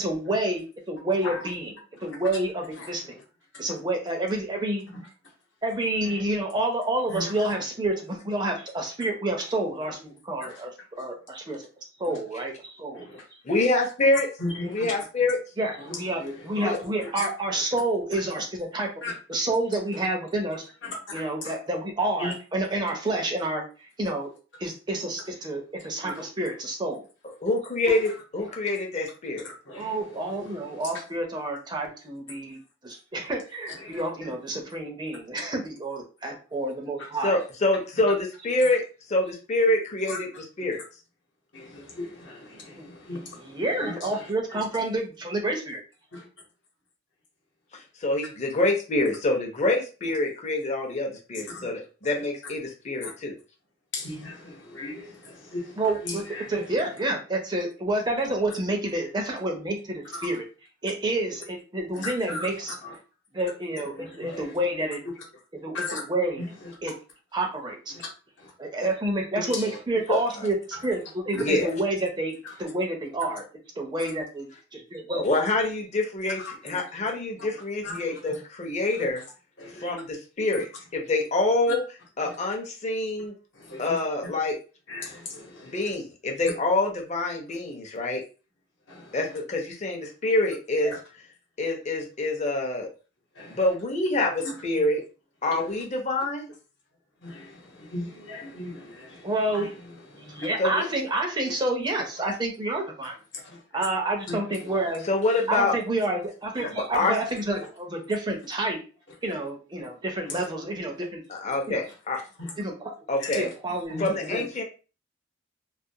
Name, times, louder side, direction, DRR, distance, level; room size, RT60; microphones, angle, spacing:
voice 1, 0.0-1.7 2.0-3.2 3.6-4.8 5.6-11.6 12.0-13.1 15.6-18.9 19.3-20.7 21.1-24.3 24.6-27.0 29.8-37.4 42.7-42.9 43.4-45.8 55.8-56.2 56.5-60.5 60.8-62.7 63.3-65.0 65.5-66.5 66.8-66.9 67.3-67.8 68.6-73.4 73.8-75.3 99.2-99.7 100.2-103.2 103.7-105.1 105.5-108.8 109.2-111.2 111.7-111.8 112.6-112.9 113.3-114.5, right 1 dB, 25° right, 2 dB, 0.5 m, -29 dB
voice 2, 7.1-7.5 10.5-10.6 12.9-13.2 14.4-14.9 15.8-17.3 19.0-19.1 20.8-21.5 22.2-22.3 26.0-26.2 27.9-28.0 28.4-28.5 29.3-30.8 33.7-34.3 40.1-40.2 40.6-40.7 41.5-44.6 46.1-46.3 51.5-51.8 53.0-53.1 53.9-56.6 60.1-60.3 61.9-62.5 62.8-62.9 63.9-64.5 65.0-65.1 65.7-66.0 66.6-66.7 67.9-68.1 68.4-68.5 69.3-69.8 71.3-71.4 76.7-76.8 77.8-78.0 79.6-80.0 81.7-81.8 82.2-82.3 83.5-84.0 84.9-85.9 88.9-89.4 90.8-91.0 93.3-93.6 94.4-94.8 95.5-95.6 97.2-99.7 100.1-100.5 101.5-101.6 103.3-103.6 104.3-104.9 106.6-106.7 110.3-110.4 112.4-112.5 113.2-113.5 113.9-114.1, left 2 dB, 70° left, 0 dB, 1.0 m, -37 dB
voice 3, 13.4-14.3 14.6-15.4 16.6-16.8 27.4-29.5 37.2-38.8 39.1-40.3 40.6-40.8 47.7-53.3 70.1-70.5 71.4-71.7 75.1-79.2 79.8-80.7 80.9-81.8 82.2-83.3 83.8-84.6 85.6-88.2 89.1-90.9 91.6-92.9 93.5-95.0 95.4-96.5 100.6-100.8 105.0-105.7 106.7-107.1 111.3-112.2 113.1-113.5 114.0-114.6, left 2 dB, 40° left, 1 dB, 0.6 m, -26 dB
2.3 x 2.2 x 2.7 m, 0.35 s
head